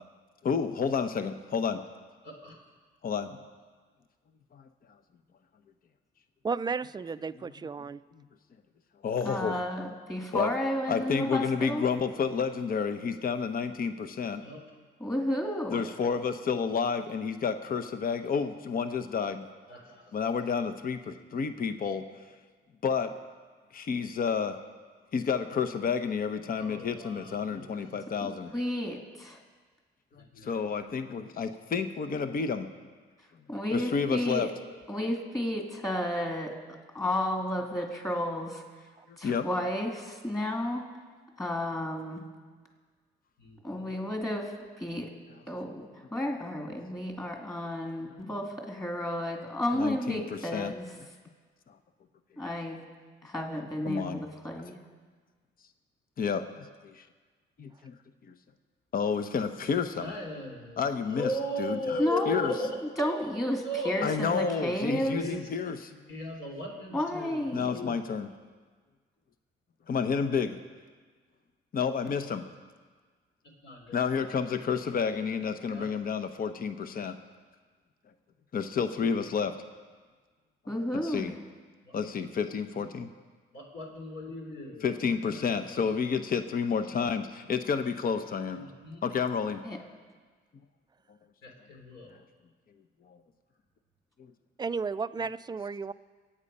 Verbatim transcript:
Oh, hold on a second. Hold on. Hold on. What medicine did they put you on? Oh, uh, before well, I went I think we're going to be Grumblefoot legendary. He's down to nineteen percent. Woohoo! There's four of us still alive, and he's got Curse of Ag. Oh, one just died. Well, now we're down to three three people, but he's uh, he's got a Curse of Agony. Every time it hits him, it's one hundred twenty-five thousand. Sweet. So I think we're I think we're going to beat him. We There's three beat, of us left. We've beat uh, all of the trolls twice yep. now. Um, we would have beat. Oh, where are we? We are on Bullfoot Heroic only nineteen percent. Because I haven't been Come able on. to play. Yeah. Oh, he's gonna pierce him. Ah, you missed, dude. No, Pierce. Don't use Pierce I know. in the cave. He's using Pierce. He has a weapon. Why? Now it's my turn. Come on, hit him big. No, I missed him. Now here comes the Curse of Agony, and that's going to bring him down to fourteen percent. There's still three of us left. Woohoo. Let's see. Let's see, fifteen, fourteen? fifteen percent. So if he gets hit three more times, it's going to be close to him. Okay, I'm rolling. Yeah. Anyway, what medicine were you on?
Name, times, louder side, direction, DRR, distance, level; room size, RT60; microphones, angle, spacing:
voice 1, 0.4-1.8 3.0-3.4 4.5-4.6 9.0-9.6 10.3-10.5 10.9-14.4 15.7-19.5 20.1-22.0 22.8-23.1 23.7-24.6 25.1-28.5 30.5-32.7 33.7-34.5 39.2-39.5 49.7-50.7 53.8-54.2 56.2-57.0 57.6-57.9 58.3-58.4 58.9-60.2 60.8-61.3 61.6-62.5 64.0-66.0 67.5-68.3 69.9-70.6 71.7-72.4 73.9-77.2 78.5-79.6 81.0-81.3 81.9-83.1 84.8-88.6 89.0-89.6 93.1-93.2, left 6 dB, 45° left, 9 dB, 0.9 m, -30 dB
voice 2, 2.2-2.5 14.4-14.6 19.7-20.0 26.6-27.7 30.4-30.9 43.4-43.8 60.0-62.8 63.1-64.2 65.1-65.4 66.1-67.4 67.7-67.9 73.6-74.0 75.6-75.9 81.9-82.0 83.5-84.9 88.5-89.0 91.4-92.2, left 1 dB, 65° left, 0 dB, 3.3 m, -37 dB
voice 3, 6.4-8.0 39.0-39.1 94.6-95.9, right 5 dB, 20° right, 15 dB, 0.4 m, -33 dB
voice 4, 9.2-11.8 15.0-15.8 28.2-29.4 33.5-34.5 34.9-36.6 36.9-38.6 39.2-40.9 41.4-42.2 43.6-45.1 45.5-50.9 52.4-52.8 53.2-54.8 62.0-62.5 63.0-65.2 66.9-67.7 80.7-81.3 89.6-89.8, left 1 dB, 15° left, 1 dB, 2.6 m, -32 dB
23.0 x 8.8 x 5.5 m, 1.5 s
cardioid pair, 90°, 20 cm